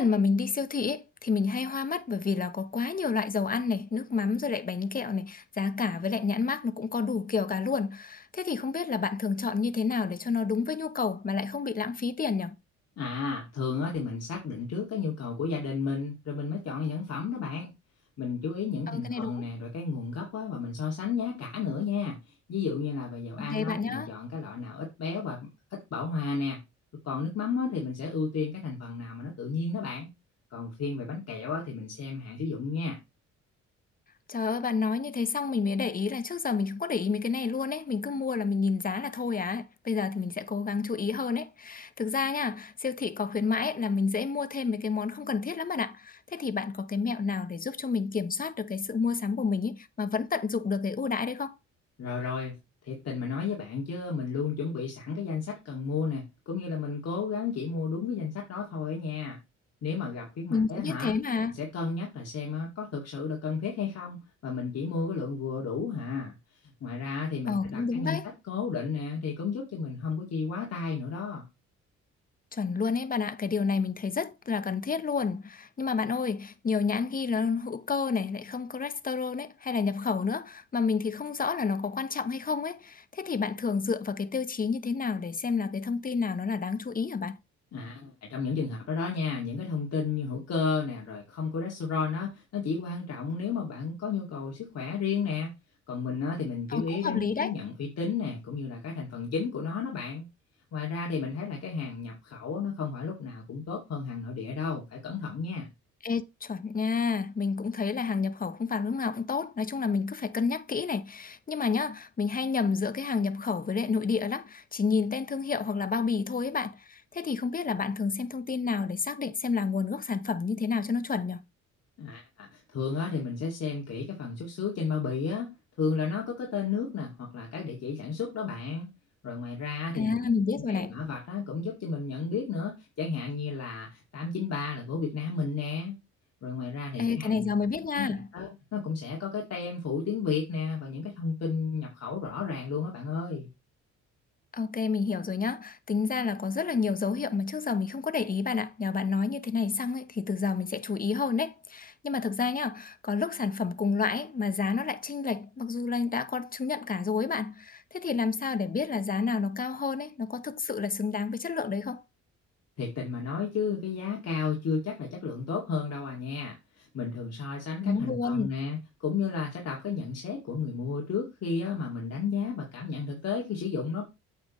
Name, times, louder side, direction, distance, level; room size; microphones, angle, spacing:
voice 1, 0.0-12.6 18.9-19.4 23.4-24.1 34.3-51.6 60.5-61.5 67.5-68.3 72.5-87.4 96.7-97.5 106.0-121.4 129.9-130.9 137.0-138.3 144.5-162.0 167.8-168.5, left 5 dB, 30° left, 0.9 m, -29 dB
voice 2, 13.0-17.7 18.2-26.6 27.0-30.1 30.5-33.0 52.0-52.5 52.8-59.4 59.8-61.1 61.6-66.3 66.8-68.2 68.5-71.5 87.7-95.5 95.9-100.3 100.7-105.7 122.0-128.9 129.2-130.1 130.7-135.9 136.4-137.5 138.0-143.5 162.8-174.0, left 5 dB, 55° left, 2.3 m, -33 dB
8.7 x 7.5 x 3.1 m
cardioid pair, 90°, 30 cm